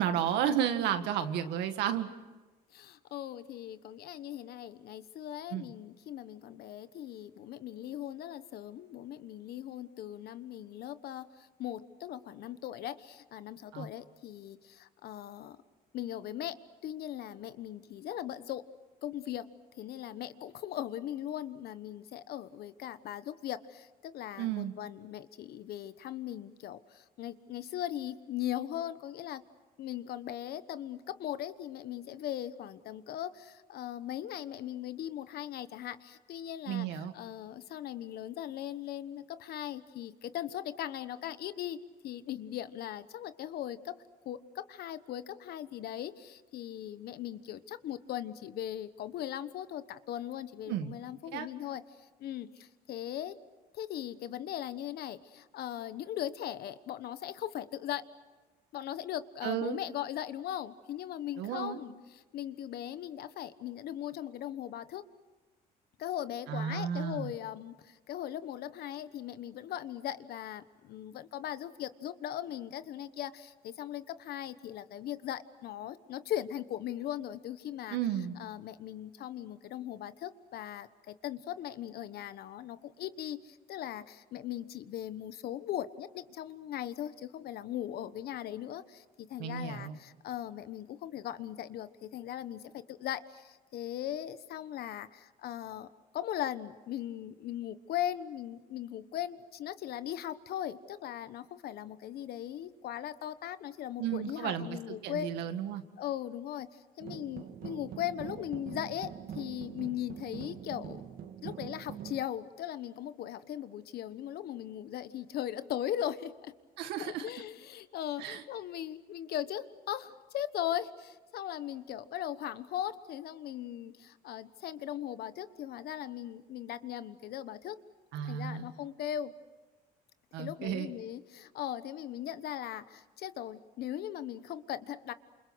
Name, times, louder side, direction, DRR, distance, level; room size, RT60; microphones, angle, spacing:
voice 1, 0.0-2.1 5.5-5.7 13.7-13.9 24.4-24.7 36.7-37.1 50.7-51.0 51.3-51.5 59.4-59.8 61.4-61.8 66.5-67.3 77.9-78.4 89.4-90.0 104.0-105.8 116.8-117.3 118.2-118.4 128.1-128.7 130.3-130.9, right 9 dB, 90° right, 8 dB, 2.0 m, -33 dB
voice 2, 2.7-15.6 15.9-16.6 16.8-18.6 19.0-19.5 19.8-29.4 29.8-44.0 44.2-51.8 52.2-53.4 53.7-58.0 58.7-61.9 62.3-65.1 66.0-78.0 78.4-95.9 96.1-105.3 106.0-111.1 111.4-116.5 117.0-127.8 128.3-129.3 130.4-135.1, left 11 dB, 70° left, 13 dB, 1.2 m, -39 dB
sound 1, 107.0-112.2, right 9 dB, 60° right, 1.9 m, -44 dB
29.5 x 27.5 x 6.4 m, 1.2 s
cardioid pair, 110°, 17 cm